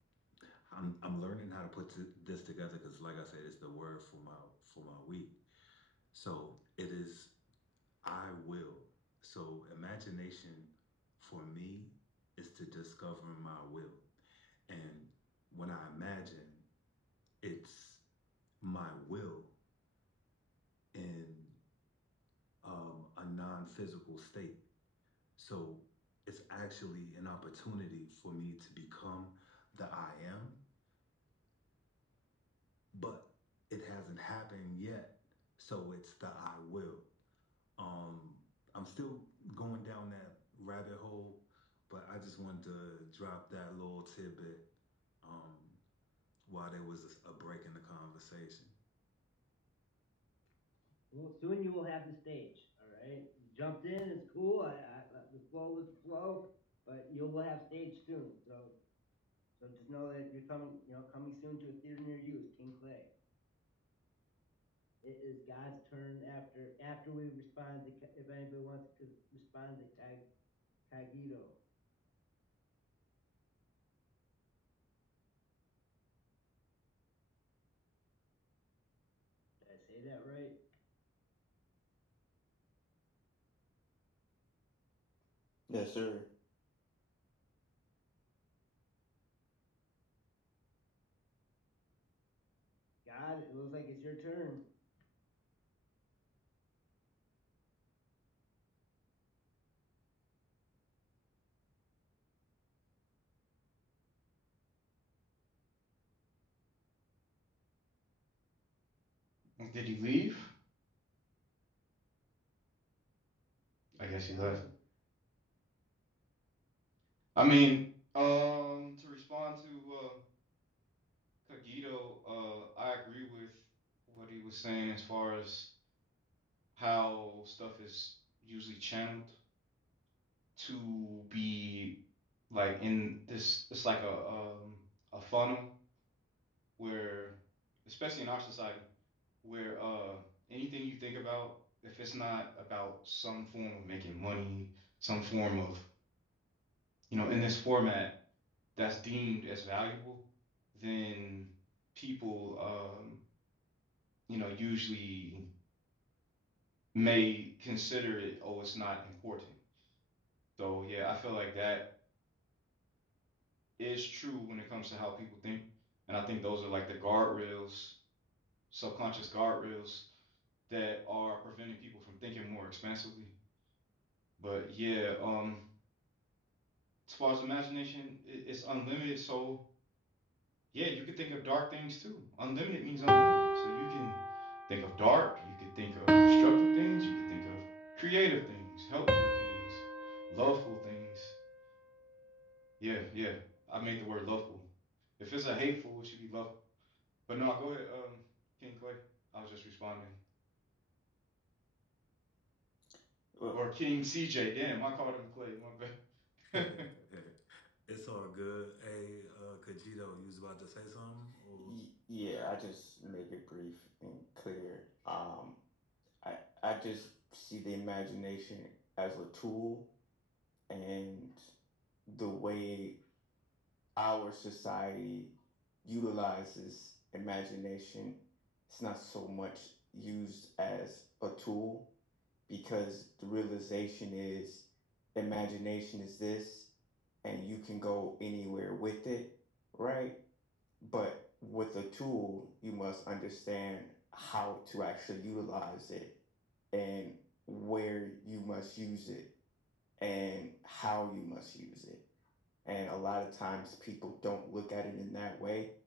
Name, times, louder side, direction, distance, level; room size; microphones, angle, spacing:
voice 1, 0.4-7.3 8.0-8.9 9.2-10.7 11.2-11.9 12.4-15.1 15.5-16.6 17.4-18.0 18.6-19.5 20.9-21.6 22.6-24.5 25.4-25.8 26.3-30.6 32.9-33.2 33.7-35.1 35.6-37.0 37.8-38.4 38.7-44.6 45.2-45.8 46.5-48.7 206.4-211.8, left 2 dB, 60° left, 1.3 m, -48 dB
voice 2, 51.1-56.4 56.9-58.7 59.6-63.0 65.0-69.1 69.5-70.2 70.9-71.5 79.7-80.5 93.1-94.6 114.0-114.7, left 2 dB, 80° left, 2.0 m, -45 dB
voice 3, 85.7-86.2 203.3-203.6 211.7-215.5 216.2-218.7 219.0-219.8 220.7-221.5 222.1-222.9 224.0-225.3 225.8-228.1 228.7-229.7 229.9-231.8 232.5-234.6 235.1-236.6 237.2-239.2 239.7-240.1 240.8-241.1 241.4-243.9 244.1-246.1 246.7-247.1 247.5-249.2 250.0-252.0 252.6-255.7, left 1 dB, 20° left, 1.0 m, -41 dB
voice 4, 109.6-110.5 114.0-114.6 117.3-117.8 118.1-120.2 121.5-123.5 124.1-125.7 126.8-128.1 128.5-129.2 130.6-131.9 132.5-134.8 135.1-135.6 136.8-137.3 137.9-138.8 139.4-140.2 140.5-141.5 141.8-144.6 145.0-145.8 147.1-148.1 148.8-150.2 150.7-151.5 152.0-153.1 154.3-155.4 156.9-159.5 160.6-161.8 163.8-165.6 166.1-167.9 168.7-170.0 170.7-173.3 174.4-175.6 177.1-179.6 180.7-184.2 184.7-187.6 188.0-189.8 190.3-191.3 192.8-193.4 193.7-194.6 195.2-196.4 197.3-198.2 198.6-199.0 199.3-200.1 203.5-205.9 206.5-206.6, equal, 35° right, 2.8 m, -37 dB
sound 1, 183.1-184.6 185.1-185.4 186.1-187.7 189.1-191.5, right 2 dB, 5° right, 0.6 m, -30 dB
7.6 x 7.2 x 3.3 m
head